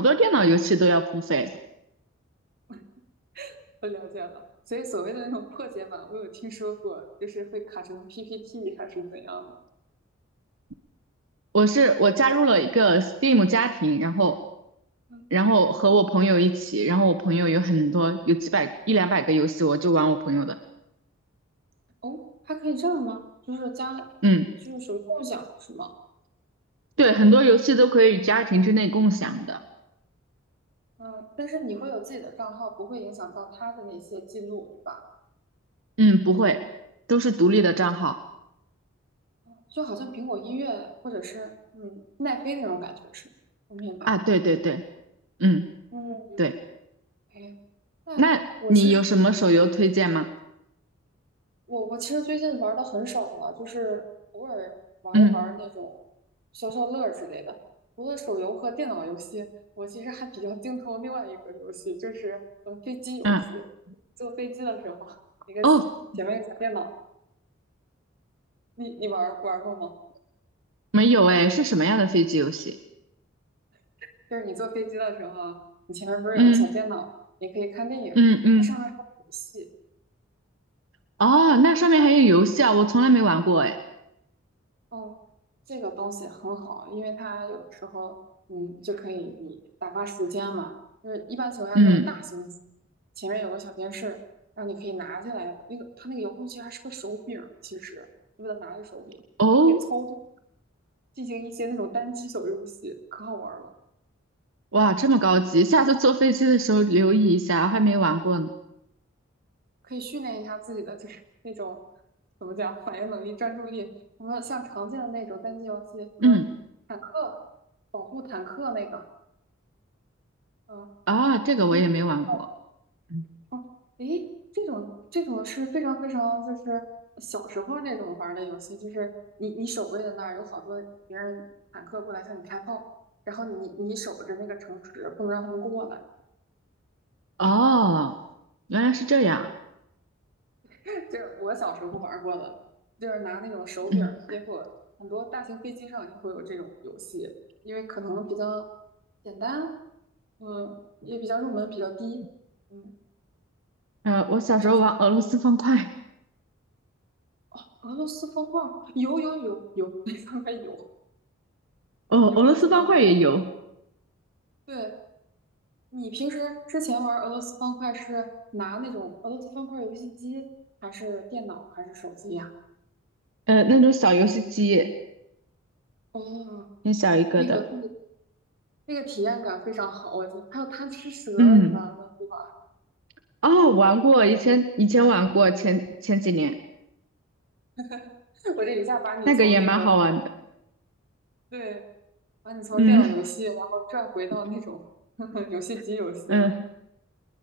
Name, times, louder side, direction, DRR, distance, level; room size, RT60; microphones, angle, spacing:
voice 1, 0.0-1.5 11.5-14.4 15.3-20.5 24.2-24.5 27.0-29.6 36.0-36.6 37.1-38.2 44.1-44.8 45.4-45.7 46.4-46.5 48.2-48.4 48.7-50.3 55.1-55.3 63.2-63.4 65.6-65.8 70.9-72.8 76.3-76.7 78.1-78.8 81.2-83.8 91.7-92.1 99.4-99.8 104.7-108.5 116.2-116.5 121.1-122.3 123.1-123.2 137.4-138.1 138.7-139.5 143.9-144.1 154.0-155.9 162.1-163.5 173.5-174.9 176.8-177.6 181.4-181.8 183.4-186.6 189.3-190.2 192.8-193.1 196.3-196.6, right 2 dB, 85° right, 11 dB, 1.5 m, -19 dB
voice 2, 3.8-4.4 4.7-9.5 15.1-15.2 22.0-24.1 24.7-25.9 31.0-35.0 39.5-43.2 43.7-44.2 45.9-46.4 47.3-47.6 48.1-48.3 48.6-49.3 51.7-54.0 54.3-54.8 55.0-56.0 56.5-57.5 58.0-59.5 59.8-63.6 64.2-65.2 65.5-65.7 66.2-66.9 68.8-69.9 74.3-75.6 75.9-77.1 77.4-78.2 78.6-78.9 79.3-79.7 84.9-85.2 85.7-88.2 88.5-90.7 91.0-92.5 93.2-94.2 94.6-98.1 98.4-99.2 99.5-100.2 101.2-103.7 109.8-111.8 112.4-113.9 114.2-116.4 116.9-117.4 117.9-119.0 120.7-120.9 121.7-121.9 122.3-122.4 123.5-123.6 124.0-126.9 127.2-129.1 129.4-131.4 131.7-132.8 133.3-136.0 140.8-142.5 143.0-144.7 145.0-147.3 147.6-148.7 149.2-149.8 150.4-150.8 151.1-152.2 152.7-152.9 154.6-154.8 157.5-160.8 162.3-162.9 164.7-165.0 165.9-170.5 170.8-172.5 176.1-176.7 177.4-177.9 178.9-182.5 187.8-188.2 188.4-189.9 191.5-191.8 192.4-194.8 195.2-196.5, right 3 dB, 50° right, 8 dB, 3.6 m, -32 dB
28.5 x 21.5 x 6.9 m, 0.77 s
head